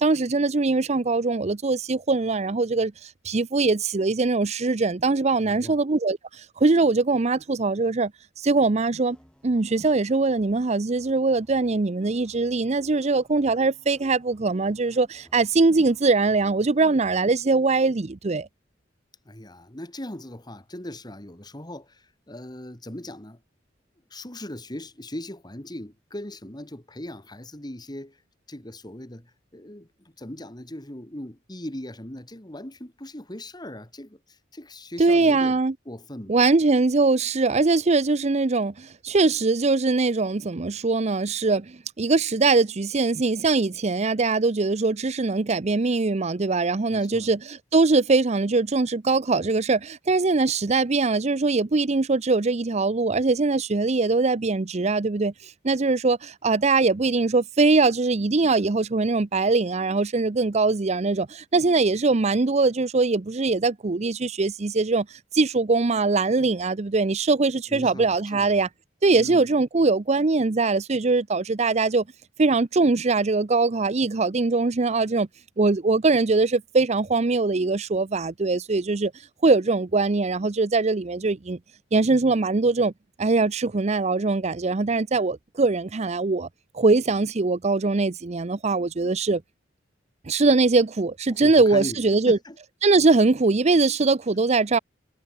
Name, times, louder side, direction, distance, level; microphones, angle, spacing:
voice 1, 0.0-6.2 6.6-8.1 8.4-9.2 9.4-18.5 35.0-35.7 36.3-55.3 55.6-65.1 65.3-68.7 69.0-72.0 72.4-75.3 75.6-79.1 79.4-81.6 81.9-82.9 83.2-86.5 86.7-89.4 90.3-92.4 92.8-94.8, right 3 dB, 35° right, 0.6 m, -22 dB
voice 2, 5.4-5.8 19.2-23.4 24.1-28.2 28.5-35.6 35.8-36.5 46.9-47.3 67.7-68.6 69.2-69.5 91.3-92.6, left 1 dB, 20° left, 2.8 m, -39 dB
sound 1, 8.8-17.1, equal, 5° left, 5.8 m, -57 dB
head